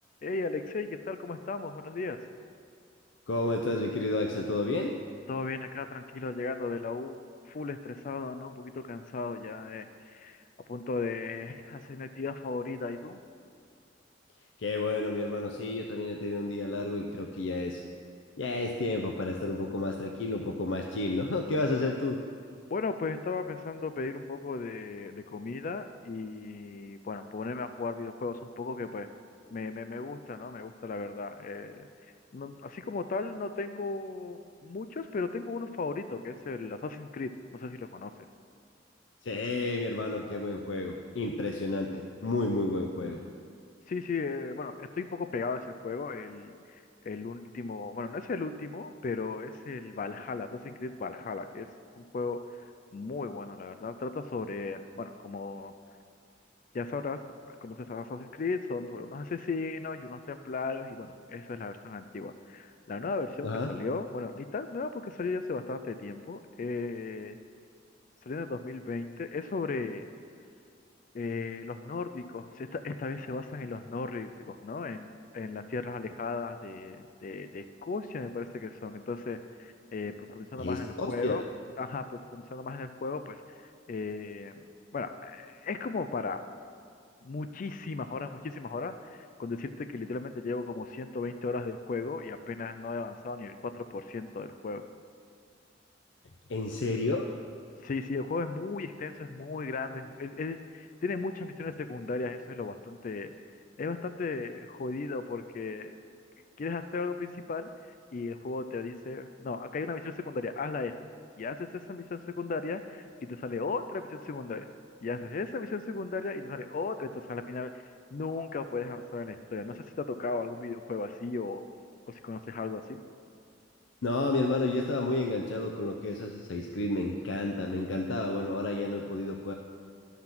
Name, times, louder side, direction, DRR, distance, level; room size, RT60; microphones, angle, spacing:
voice 1, 0.2-2.2 5.3-7.2 7.5-10.4 10.7-13.2 22.7-29.1 29.5-31.9 32.3-38.1 43.9-51.7 52.0-52.4 52.9-55.7 56.7-57.2 57.5-67.4 68.2-70.1 71.1-81.4 81.8-84.7 84.9-86.4 87.2-94.8 97.8-103.3 103.8-105.9 106.6-107.7 108.1-110.9 111.4-114.7 115.0-117.7 118.1-121.6 122.1-123.0, left 4 dB, 45° left, 10 dB, 0.4 m, -36 dB
voice 2, 3.3-4.9 14.6-17.8 18.4-22.2 39.2-43.2 63.4-63.7 80.6-81.3 96.5-97.3 124.0-129.5, left 2 dB, 90° left, 2 dB, 0.6 m, -31 dB
12.0 x 5.8 x 5.9 m, 2.3 s
head